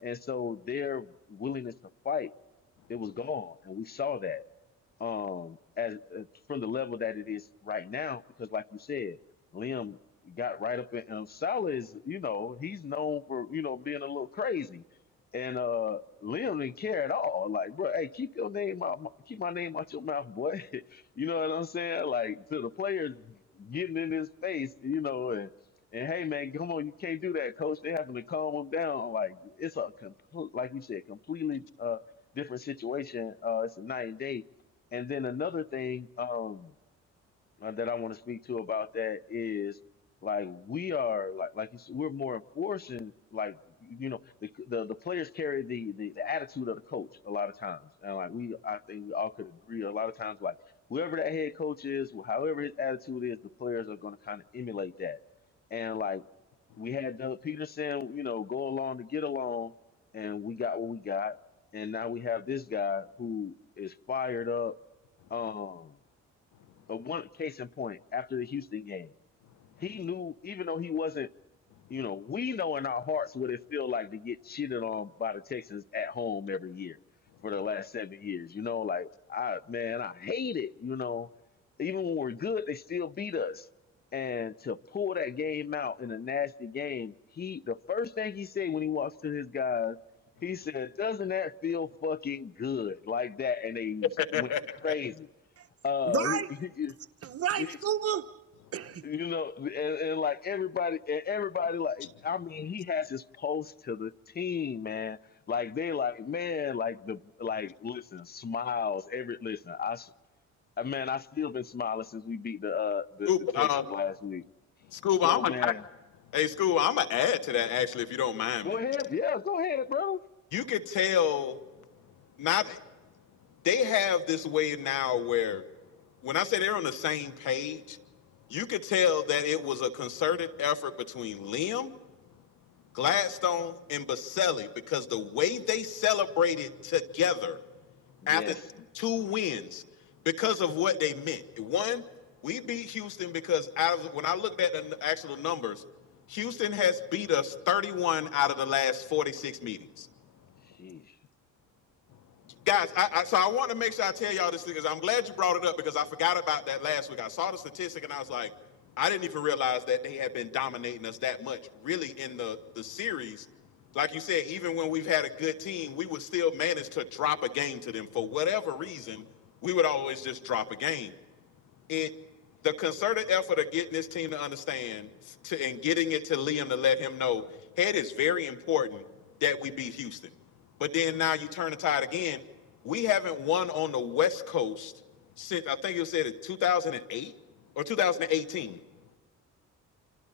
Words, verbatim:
And so their willingness to fight, it was gone, and we saw that um, as uh, from the level that it is right now. Because, like you said, Liam got right up in. Um, Salah is, you know, he's known for you know being a little crazy, and uh, Liam didn't care at all. Like, bro, hey, keep your name out, my- keep my name out your mouth, boy. You know what I'm saying? Like to the players getting in his face, you know, and and hey man, come on, you can't do that, coach. They having to calm him down. Like it's a complete, like you said, completely uh, different situation. Uh, it's a night and day. And then another thing um, uh, that I want to speak to about that is like we are like like you said, we're more enforcing like you know the the, the players carry the, the the attitude of the coach a lot of times, and like we I think we all could agree a lot of times like whoever that head coach is, however his attitude is, the players are going to kind of emulate that. And like we had Doug Peterson, you know, go along to get along, and we got what we got. And now we have this guy who is fired up. Um, but one case in point, after the Houston game, he knew, even though he wasn't, you know, we know in our hearts what it feel like to get cheated on by the Texans at home every year for the last seven years. You know, like I man, I hate it. You know, even when we're good, they still beat us. And to pull that game out in a nasty game, he the first thing he said when he walks to his guys, he said, "Doesn't that feel fucking good like that?" And they went crazy. Uh, Right, right, Scuba. you know, and, and like everybody, and everybody, like, I mean, he has his post to the team, man. Like they, like, man, like the, like, listen, smiles. Every listen, I, s- uh, man, I still been smiling since we beat the uh the, the Scuba, Texans um, last week. Scuba, So, I'm gonna, man, hey, Scuba, I'm gonna add to that actually, if you don't mind go me. ahead, yeah, go ahead, bro. You could tell, not they have this way now where when I say they're on the same page, you could tell that it was a concerted effort between Liam, Gladstone, and Baselli because the way they celebrated together after Yes, two wins because of what they meant. One, we beat Houston because out of, when I looked at the actual numbers, Houston has beat us thirty-one out of the last forty-six meetings. sheesh, Guys, I, I, so I want to make sure I tell y'all this thing because I'm glad you brought it up because I forgot about that last week. I saw the statistic and I was like, I didn't even realize that they had been dominating us that much, really, in the, the series. Like you said, even when we've had a good team, we would still manage to drop a game to them for whatever reason. We would always just drop a game. It the concerted effort of getting this team to understand to, and getting it to Liam to let him know, hey, it is very important that we beat Houston. But then now you turn the tide again. We haven't won on the West Coast since I think you said it two thousand eight or two thousand eighteen.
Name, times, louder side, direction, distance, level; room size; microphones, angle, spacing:
voice 1, 0.0-1.7 2.0-2.3 2.9-4.4 5.0-9.2 9.5-10.0 10.2-14.8 15.3-25.5 25.9-32.0 32.3-34.4 34.9-36.7 37.6-39.8 40.2-50.6 50.9-55.2 55.7-56.2 56.8-59.7 60.1-61.4 61.7-64.8 65.3-66.0 66.9-69.1 69.8-71.3 71.9-77.0 77.4-81.3 81.8-83.7 84.1-90.0 90.4-94.5 94.8-95.3 95.8-96.9 97.6-97.8 99.0-105.2 105.5-110.1 110.8-114.4 115.2-115.8 118.6-120.2 138.3-138.6 150.8-151.0, left 6 dB, 30° left, 0.7 m, -34 dB
voice 2, 94.2-94.6 94.9-95.0 113.2-113.9 114.9-115.7 116.3-118.8 120.5-121.6 122.4-122.8 123.6-125.6 126.2-128.0 128.5-131.9 132.9-137.6 138.3-138.5 138.9-139.8 140.2-142.0 142.4-145.8 146.3-150.1 152.7-158.5 159.0-163.4 163.9-169.3 169.6-171.1 171.9-172.1 172.6-177.5 177.8-179.0 179.4-180.2 180.8-182.4 182.8-184.9 185.4-187.3 187.8-188.8, left 10 dB, 80° left, 1.4 m, -29 dB
voice 3, 96.1-96.5 97.2-98.4 98.7-99.0, right 9 dB, 50° right, 1.1 m, -31 dB
29.5 x 26.5 x 4.2 m
cardioid pair, 90°, 30 cm